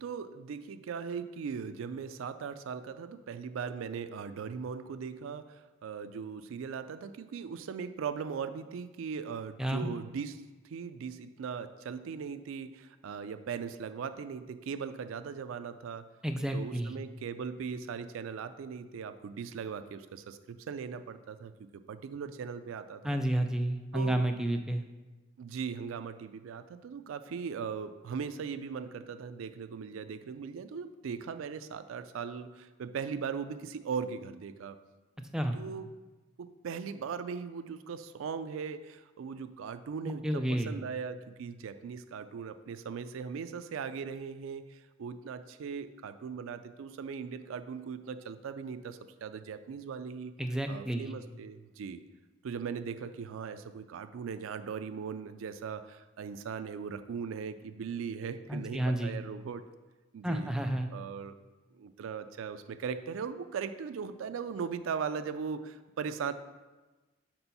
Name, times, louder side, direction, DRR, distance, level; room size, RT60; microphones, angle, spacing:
voice 1, 0.0-10.4 10.6-16.1 16.5-23.2 23.9-24.3 25.4-34.8 35.5-35.9 36.4-50.4 50.7-52.0 52.4-59.6 60.1-60.5 60.9-61.4 61.7-66.3, right 6 dB, 80° right, 11 dB, 0.3 m, -39 dB
voice 2, 9.6-9.9 16.2-17.0 23.0-24.8 35.3-35.6 40.2-40.8 50.4-51.1 58.5-59.2 60.2-60.9, right 1 dB, 5° right, 5 dB, 0.3 m, -31 dB
4.4 x 4.3 x 5.3 m, 1.2 s
head